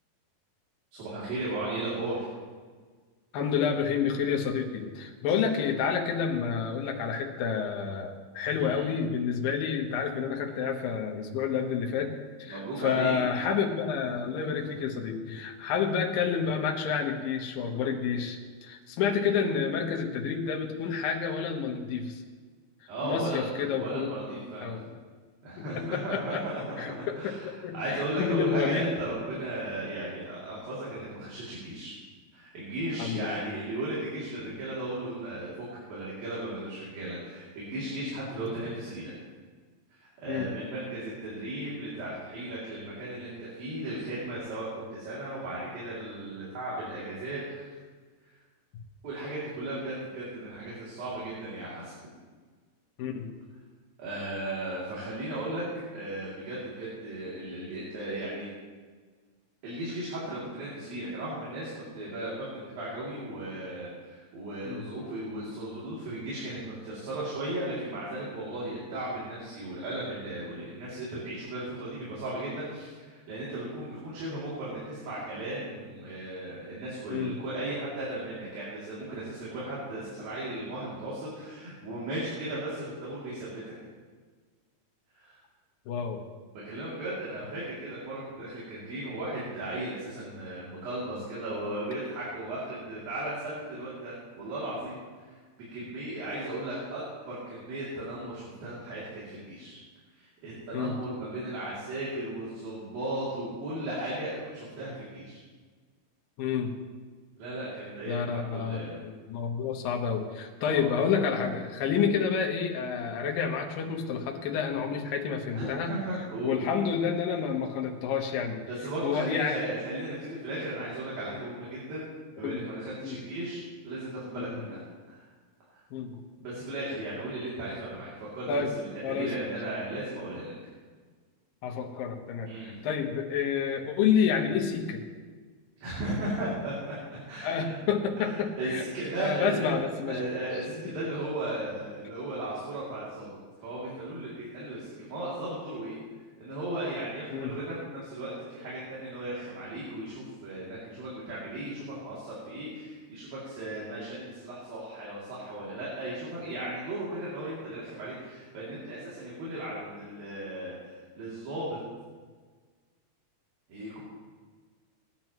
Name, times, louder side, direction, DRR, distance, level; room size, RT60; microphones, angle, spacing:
voice 1, 0.9-2.3 8.6-8.9 12.5-13.2 22.9-24.7 25.4-26.8 27.1-32.0 32.3-35.5 35.9-39.1 39.9-47.7 48.2-48.4 49.0-52.0 54.0-55.6 55.9-58.5 59.6-83.6 85.1-85.4 86.6-95.4 95.7-99.8 100.1-105.4 107.4-109.0 110.6-110.9 115.6-116.7 118.7-122.0 122.4-125.2 126.4-130.5 132.4-132.7 135.8-136.9 137.3-137.7 138.2-139.8 140.1-145.9 146.4-161.8 163.7-164.0, right 1 dB, 75° right, -8 dB, 4.5 m, -36 dB
voice 2, 3.3-22.2 23.0-24.1 24.6-24.9 25.6-26.4 26.8-28.8 33.0-33.4 40.3-40.5 53.0-53.3 64.7-64.8 77.1-77.3 85.9-86.2 100.7-101.0 106.4-106.7 108.1-115.9 116.4-118.6 119.0-119.6 122.4-122.6 123.0-123.2 124.4-124.6 125.9-126.2 128.5-128.7 129.0-129.3 131.6-135.0 137.4-138.8 139.2-140.2 147.3-147.5, left 7 dB, 75° left, 2 dB, 2.7 m, -29 dB
19.0 x 11.0 x 3.0 m, 1.5 s
omnidirectional pair, 4.1 m